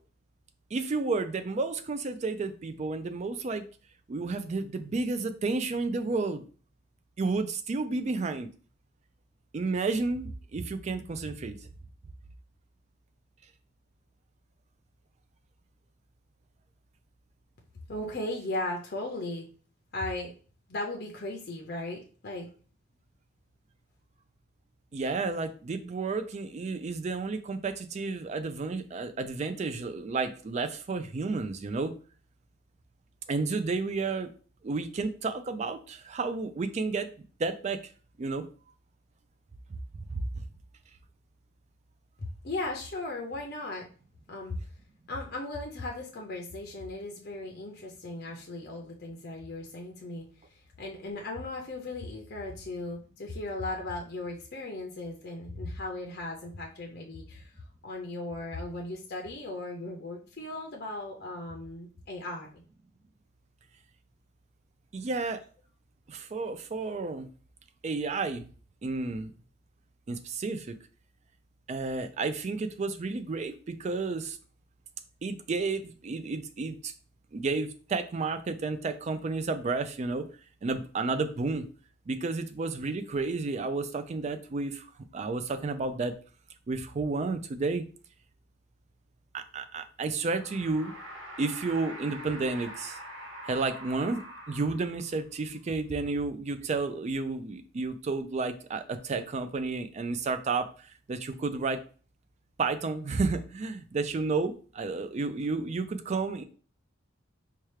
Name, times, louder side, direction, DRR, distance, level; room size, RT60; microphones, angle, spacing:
voice 1, 0.7-3.6 4.1-6.4 7.2-8.5 9.5-11.6 24.9-31.9 33.3-34.3 34.6-37.1 37.4-37.8 38.2-38.5 40.3-40.4 64.9-65.4 66.1-67.3 67.8-68.5 68.8-69.3 70.1-70.8 71.7-74.4 75.2-76.9 77.3-80.3 80.6-81.7 82.1-84.9 85.1-86.1 86.7-87.8 89.3-90.9 91.4-93.0 93.4-101.8 102.6-106.4, right 3 dB, 35° right, 9 dB, 0.3 m, -31 dB
voice 2, 17.9-19.5 19.9-20.3 20.7-22.5 42.2-43.9 44.3-44.6 45.1-50.2 50.5-62.6, left 2 dB, 50° left, 0 dB, 0.5 m, -37 dB
sound 1, 90.2-95.3, equal, 70° right, 0.9 m, -44 dB
4.3 x 2.3 x 3.2 m, 0.40 s
head